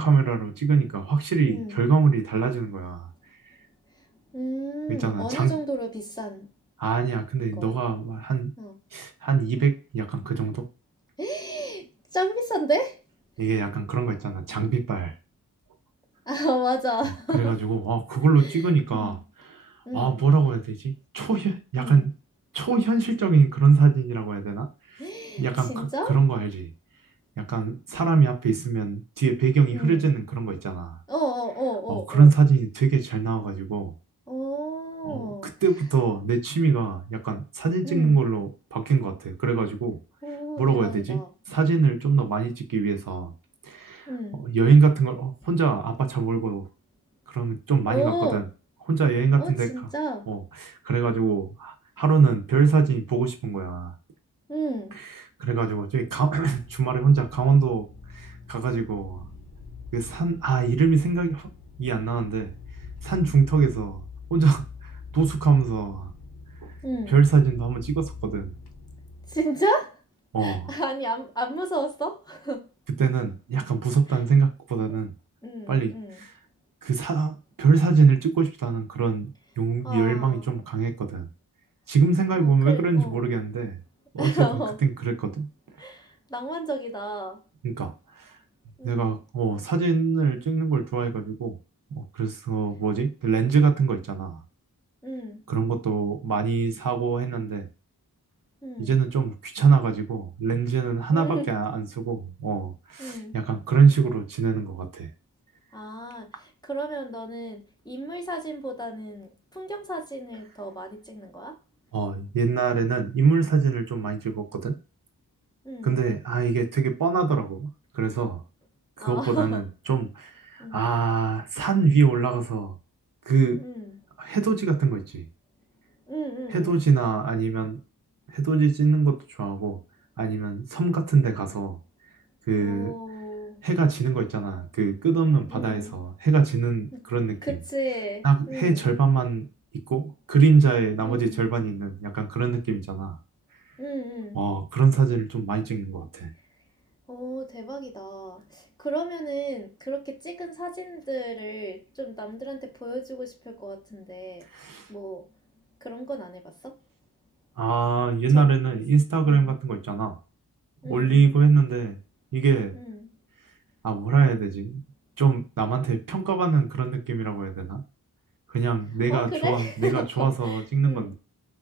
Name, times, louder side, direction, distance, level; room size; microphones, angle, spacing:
voice 1, 0.0-3.1 4.9-5.5 6.8-8.5 8.9-10.6 13.4-15.1 17.3-22.1 22.5-25.1 25.4-26.7 27.4-31.0 31.9-33.9 35.0-40.0 40.3-41.2 41.5-43.3 43.6-46.7 47.3-48.4 48.9-49.9 50.3-53.9 54.9-57.9 58.1-59.3 59.9-61.5 61.8-62.5 63.0-64.0 64.3-66.1 66.6-66.7 67.1-68.5 70.3-70.7 73.0-75.1 75.7-76.3 76.8-79.3 79.6-81.3 81.9-83.8 84.1-84.5 84.8-85.5 87.6-88.4 88.8-91.6 91.9-94.4 95.5-97.6 98.8-105.1 111.9-114.8 115.8-118.4 119.0-122.7 123.3-123.6 124.2-125.3 126.5-127.8 128.3-129.8 130.2-131.8 132.5-132.9 133.6-137.6 138.2-139.5 139.9-143.2 144.3-146.3 154.5-154.9 157.6-160.1 160.8-162.0 162.3-162.8 163.8-164.8 165.2-167.8 168.5-171.1, right 5 dB, 60° right, 0.5 m, -23 dB
voice 2, 1.5-1.8 4.3-6.5 7.6-7.8 8.6-8.8 11.2-11.9 12.1-13.0 16.3-17.5 18.4-19.2 19.9-20.2 21.8-22.0 25.0-26.2 29.7-30.1 31.1-32.3 34.3-35.5 37.8-38.2 40.2-41.3 44.1-44.4 47.9-48.4 49.4-50.3 54.5-55.0 66.8-67.2 69.3-70.0 70.4-72.6 74.1-74.2 75.4-76.2 79.8-80.5 82.4-83.2 84.2-84.8 85.8-87.4 88.8-89.1 95.0-95.4 98.6-98.9 101.1-101.5 103.0-103.4 105.7-111.6 115.6-116.0 119.0-119.6 120.6-120.8 123.6-124.0 126.1-126.7 131.3-131.6 132.6-133.6 135.5-136.0 137.4-138.8 141.0-141.4 143.8-144.4 147.1-154.4 154.9-155.2 155.8-156.7 158.3-158.5 159.2-159.5 160.8-161.3 162.8-163.0 169.1-171.1, right 1 dB, 10° left, 0.5 m, -32 dB
sound 1, 56.3-69.4, left 4 dB, 85° left, 0.7 m, -43 dB
3.3 x 2.4 x 2.3 m
wide cardioid pair, 55°, 39 cm